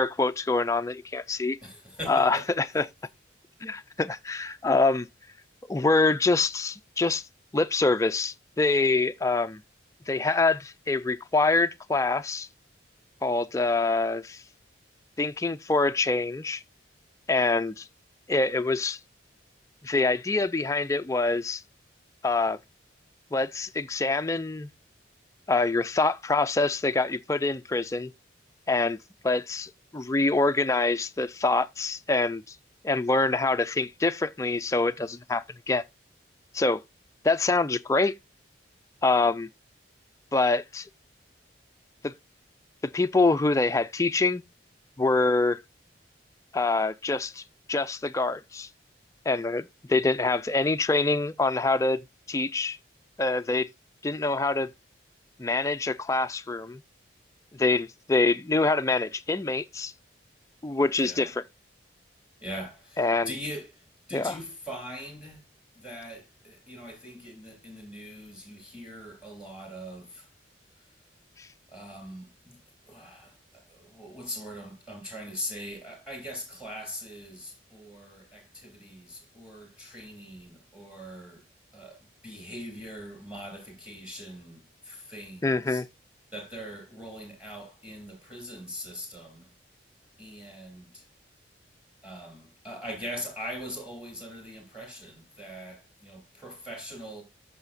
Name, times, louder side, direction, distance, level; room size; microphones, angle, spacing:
voice 1, 0.0-1.6 2.1-2.8 3.6-5.1 5.7-7.2 7.5-9.6 10.1-12.5 13.2-14.4 15.2-16.6 17.3-17.9 18.3-19.0 19.8-21.6 22.2-22.6 23.3-24.7 25.5-28.1 28.7-29.0 29.2-32.6 32.8-35.8 36.5-36.8 37.2-38.1 39.0-39.5 40.3-40.9 42.0-42.1 42.9-44.4 45.0-45.6 46.5-47.4 47.7-48.7 49.3-52.0 52.3-52.8 53.2-53.7 54.0-54.7 55.4-56.8 57.5-59.9 60.6-61.4 63.0-63.3 64.1-64.4 71.4-71.5 85.4-85.9, left 3 dB, 15° left, 0.4 m, -25 dB
voice 2, 1.6-2.5 61.0-61.3 62.4-65.4 65.7-70.3 70.8-70.9 71.7-81.5 81.7-85.8 86.3-89.5 90.2-91.0 92.0-97.2, equal, 5° right, 3.1 m, -41 dB
14.0 x 5.6 x 2.5 m
head